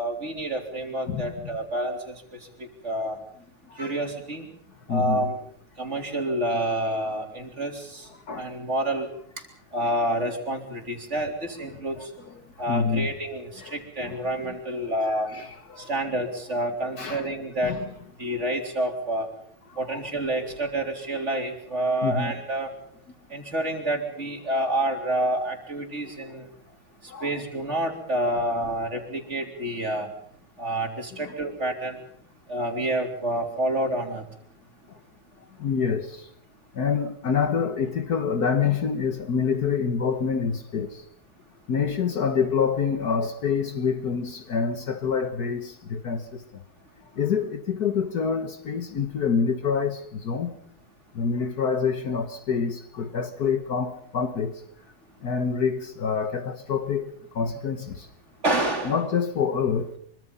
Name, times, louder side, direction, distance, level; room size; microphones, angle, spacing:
voice 1, 0.0-2.1 2.6-3.2 3.7-4.5 4.9-5.4 5.8-8.1 8.3-9.1 9.7-12.1 12.6-15.3 15.8-17.8 18.2-19.3 19.8-22.7 23.3-26.5 27.0-30.1 30.6-32.0 32.5-34.2 58.4-59.0, right 1 dB, 35° right, 4.0 m, -28 dB
voice 2, 4.9-5.3 8.1-8.5 11.7-12.4 12.7-13.1 13.6-14.2 15.3-16.0 17.0-17.3 17.6-17.8 19.9-20.0 22.0-22.4 26.0-26.3 27.1-27.4 31.2-31.3 35.6-36.3 36.7-41.1 41.7-46.6 47.1-50.6 51.1-54.6 55.2-58.1 58.8-60.0, left 6 dB, 55° left, 1.7 m, -27 dB
25.0 x 24.5 x 5.6 m
omnidirectional pair, 2.1 m